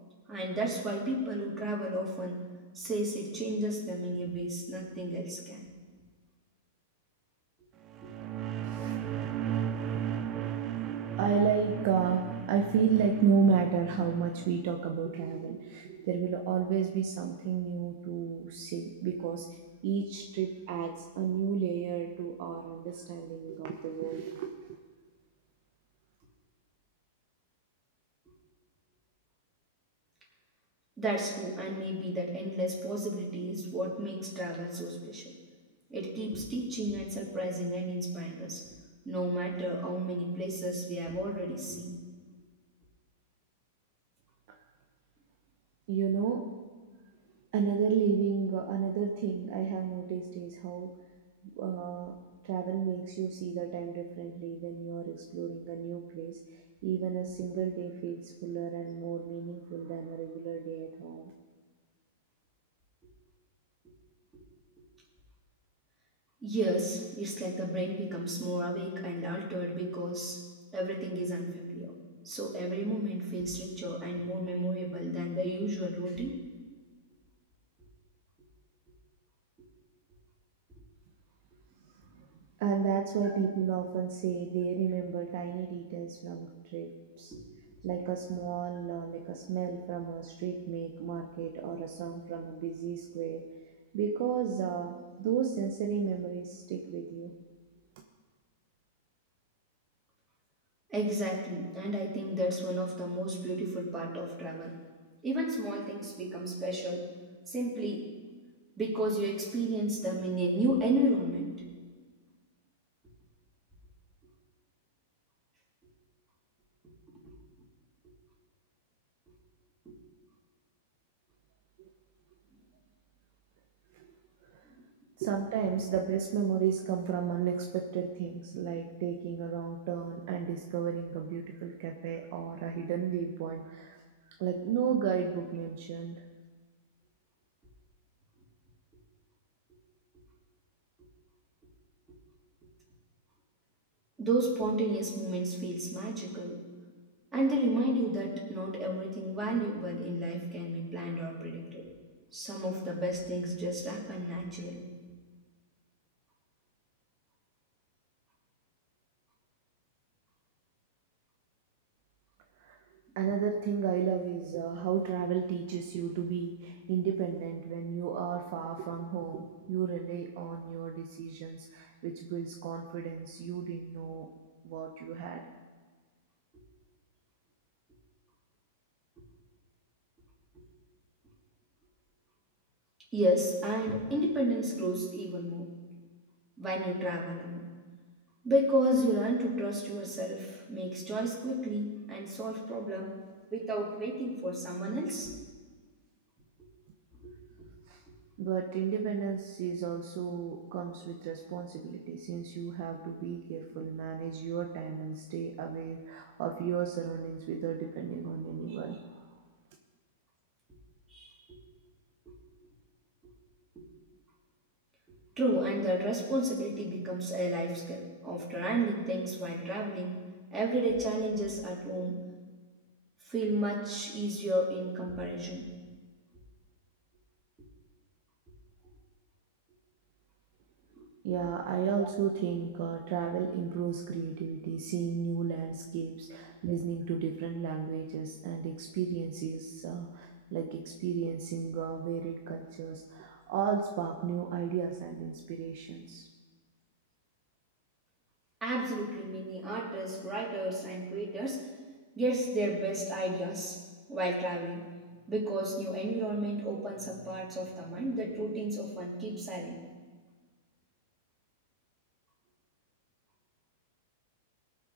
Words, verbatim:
And that's why people who travel often says it changes them in a ways nothing else can. I like, uh, I feel like no matter how much we talk about travel, there will always be something new to see because each trip adds a new layer to our understanding of the world. That's true, and maybe that endless possibility is what makes travel so special. It keeps teaching and surprising and inspiring us, no matter how many places we have already seen. You know, another living, another thing I have noticed is how uh, travel makes you see the time differently when you are exploring a new place. Even a single day feels fuller and more meaningful than a regular day at home. Yes, it's like the brain becomes more awake and altered because everything is unfamiliar. So every moment feels richer and more memorable than the usual routine. And that's why people often say they remember tiny details from trips, like a small, uh, like a smell from a street make market or a sound from a busy square, because uh, those sensory memories stick with you. Exactly, and I think that's one of the most beautiful part of travel. Even small things become special simply because you experience them in a new environment. Sometimes the best memories come from unexpected things like taking a wrong turn and discovering a beautiful cafe or a hidden viewpoint like no guidebook mentioned. Those spontaneous moments feels magical and they remind you that not everything valuable in life can be planned or predicted. Some of the best things just happen naturally. Another thing I love is uh, how travel teaches you to be independent when you are far from home. You rely on your decisions, which builds confidence you didn't know what you had. Yes, and independence grows even more when you travel alone. Because you learn to trust yourself, make choice quickly, and solve problem without waiting for someone else. But independence is also comes with responsibility since you have to be careful, manage your time, and stay aware of your surroundings without depending on anyone. True, and that responsibility becomes a life skill. After handling things while traveling, everyday challenges at home feel much easier in comparison. Yeah, I also think uh, travel improves creativity, seeing new landscapes, listening to different languages, and experiences uh, like experiencing uh, varied cultures all spark new ideas and inspirations. Absolutely, many artists, writers, and creators gets their best ideas while traveling because new environment opens up parts of the mind that routines often keep silent.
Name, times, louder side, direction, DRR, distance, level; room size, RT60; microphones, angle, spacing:
voice 1, 0.3-2.4 2.7-5.7 8.0-8.1 31.0-35.3 35.9-38.7 39.1-42.0 64.3-64.4 66.4-70.4 70.7-71.9 72.2-76.4 87.3-87.4 100.9-104.7 105.2-107.1 107.5-108.1 108.8-111.7 117.2-117.3 119.9-120.0 124.7-124.8 144.2-146.6 147.3-151.9 152.3-154.9 183.1-185.7 186.6-187.6 188.4-193.1 193.5-195.3 197.2-197.3 211.1-211.6 212.3-212.4 213.8-213.9 215.4-220.2 220.5-222.2 223.2-225.7 230.9-231.1 232.0-232.1 248.6-251.6 252.2-253.8 254.1-254.9 255.3-259.8, right 1 dB, 15° right, -4 dB, 3.6 m, -32 dB
sound 1, 7.8-14.5, right 9 dB, 30° right, 0.7 m, -36 dB
voice 2, 8.6-10.1 11.2-19.5 19.8-24.8 45.9-46.4 47.5-50.9 51.4-52.1 52.4-61.3 82.1-86.9 87.2-87.3 87.8-93.4 93.9-97.3 121.8-121.9 123.9-124.1 124.4-124.6 125.2-134.0 134.3-136.2 162.6-162.8 163.2-174.3 174.6-175.4 197.9-198.0 198.4-209.3 231.2-246.3, right 7 dB, 55° right, 3 dB, 1.1 m, -33 dB
18.5 x 6.8 x 5.1 m, 1.4 s
hypercardioid pair, 135°, 0 cm